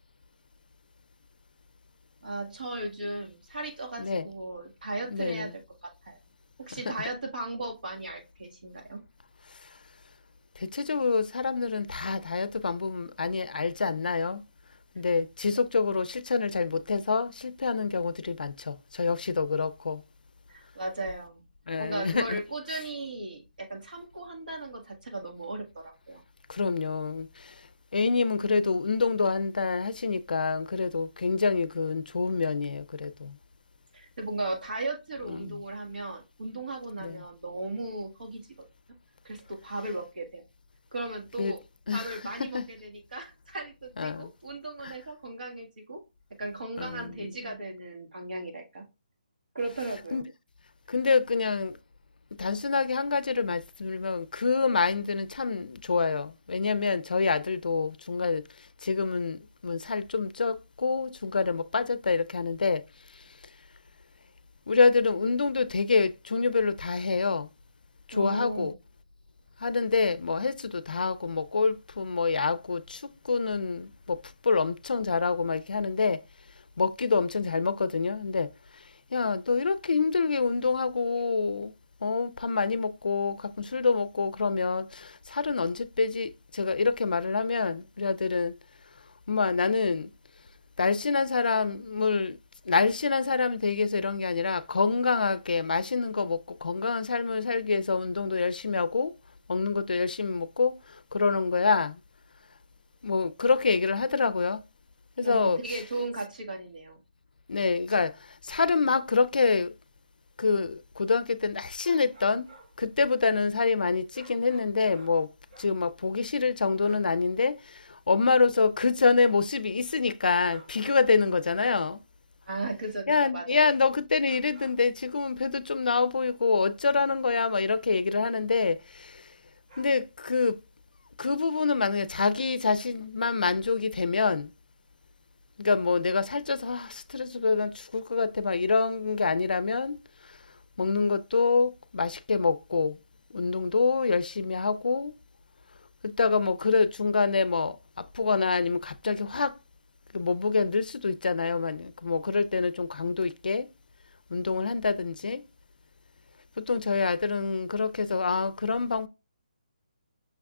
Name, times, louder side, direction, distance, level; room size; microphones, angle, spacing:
voice 1, 2.2-6.2 6.6-9.0 20.5-21.4 21.8-26.2 33.9-38.5 39.2-40.4 40.9-41.6 41.9-46.0 46.4-48.8 49.5-50.2 68.1-68.8 105.2-107.0 122.5-123.7, right 2 dB, 75° right, 1.6 m, -36 dB
voice 2, 5.1-5.5 10.7-14.4 15.0-20.0 21.7-22.4 26.5-27.3 27.9-33.3 35.3-35.6 37.0-37.2 41.4-41.5 41.9-42.6 44.0-44.3 44.8-44.9 46.8-47.3 50.1-50.2 50.9-51.8 52.4-58.4 58.8-62.8 64.7-67.5 68.2-68.7 69.6-73.0 73.3-76.2 76.8-78.5 79.1-81.7 82.0-88.5 89.3-90.1 90.8-92.4 92.7-99.1 99.5-100.7 101.1-102.0 103.0-104.6 105.2-105.6 107.5-108.1 108.5-109.7 110.4-112.5 112.8-115.3 115.6-117.6 118.1-122.0 123.1-128.8 129.8-130.6 131.2-134.5 135.6-140.0 140.8-142.9 143.3-145.1 146.2-147.8 148.1-149.5 150.1-153.7 154.3-155.4 156.6-159.1, left 4 dB, 85° left, 0.4 m, -26 dB
sound 1, 111.8-112.8 114.1-115.8 116.8-117.2 120.5-121.2 121.5-122.0 124.2-124.9 129.7-129.8, right 2 dB, 55° right, 1.2 m, -53 dB
5.8 x 3.5 x 2.3 m
hypercardioid pair, 175°, 5 cm